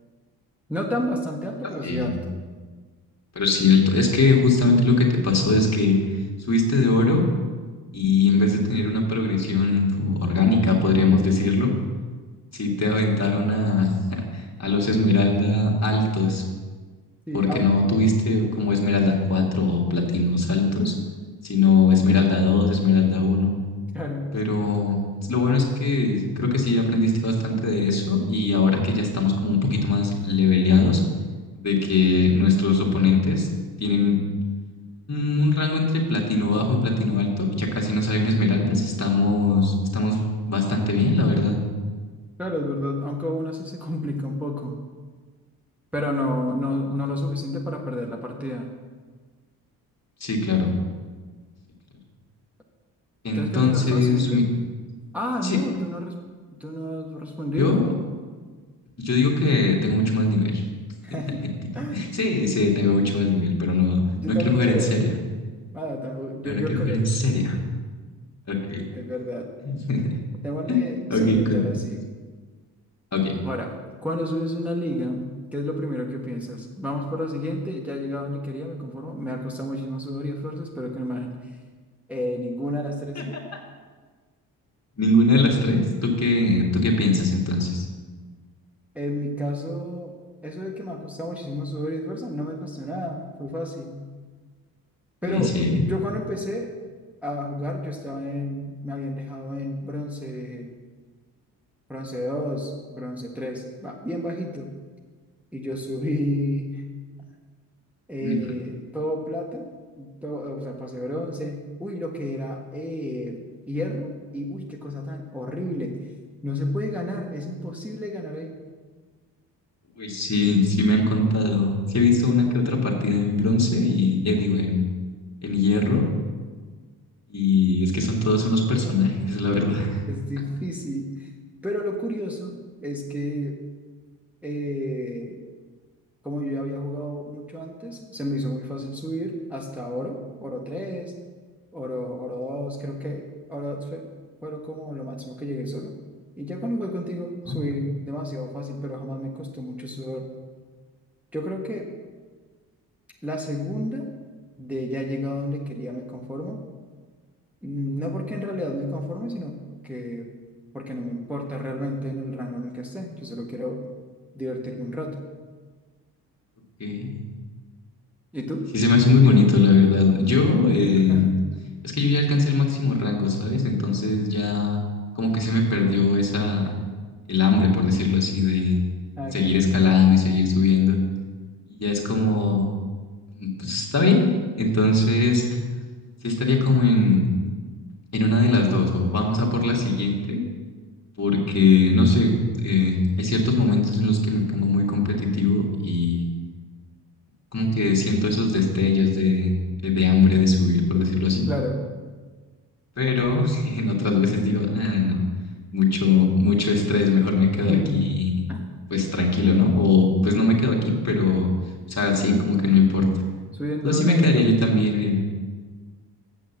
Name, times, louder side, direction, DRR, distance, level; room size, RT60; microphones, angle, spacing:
voice 1, 0.7-2.3 11.0-11.1 17.3-17.7 23.9-24.3 42.4-44.8 45.9-48.7 53.3-54.4 55.1-56.1 56.6-57.8 61.0-61.4 61.7-62.0 64.2-65.0 65.7-67.3 68.9-69.5 70.4-72.0 73.4-73.7 74.0-81.3 82.1-83.2 88.9-90.1 90.4-94.0 95.2-96.7 97.2-100.8 101.9-104.7 105.5-106.8 108.1-109.7 110.0-113.4 113.7-116.0 116.4-118.5 128.8-129.0 130.1-131.3 131.6-133.6 134.4-135.4 136.2-141.1 141.7-145.9 146.4-150.3 151.3-151.9 153.2-154.1 154.6-156.6 157.6-160.3 160.7-163.8 164.3-165.2 168.3-168.7 171.1-171.4 176.6-177.0 179.1-179.6 201.5-201.8 207.7-208.1 208.5-208.6 213.5-214.5, left 1 dB, 5° right, -2 dB, 1.6 m, -30 dB
voice 2, 1.8-2.1 3.4-6.0 6.5-7.2 7.9-11.7 12.5-14.2 14.6-16.4 17.3-20.9 21.4-23.5 24.3-31.0 31.6-33.5 33.8-34.2 35.1-40.2 40.5-41.6 50.2-50.7 53.2-54.4 55.4-55.6 57.6-57.9 59.0-60.6 61.4-61.5 61.9-64.0 64.3-65.0 66.4-67.6 68.5-68.8 69.6-70.1 70.7-71.6 73.1-73.4 83.2-83.3 83.5-83.6 85.0-87.8 95.2-95.8 108.2-108.4 120.0-124.9 125.4-126.0 127.3-130.0 147.5-147.6 166.8-167.2 168.7-171.3 171.9-174.8 175.2-176.6 177.3-178.8 179.3-181.0 181.7-182.6 183.3-184.3 184.6-185.6 186.2-187.2 188.1-190.4 191.2-192.3 192.6-196.3 197.5-201.4 203.0-205.2 205.7-208.3 208.9-211.5 211.9-213.1 213.8-215.2, left 3 dB, 35° left, -1 dB, 2.3 m, -21 dB
8.0 x 6.3 x 7.4 m, 1.4 s
supercardioid pair, 60°, 43 cm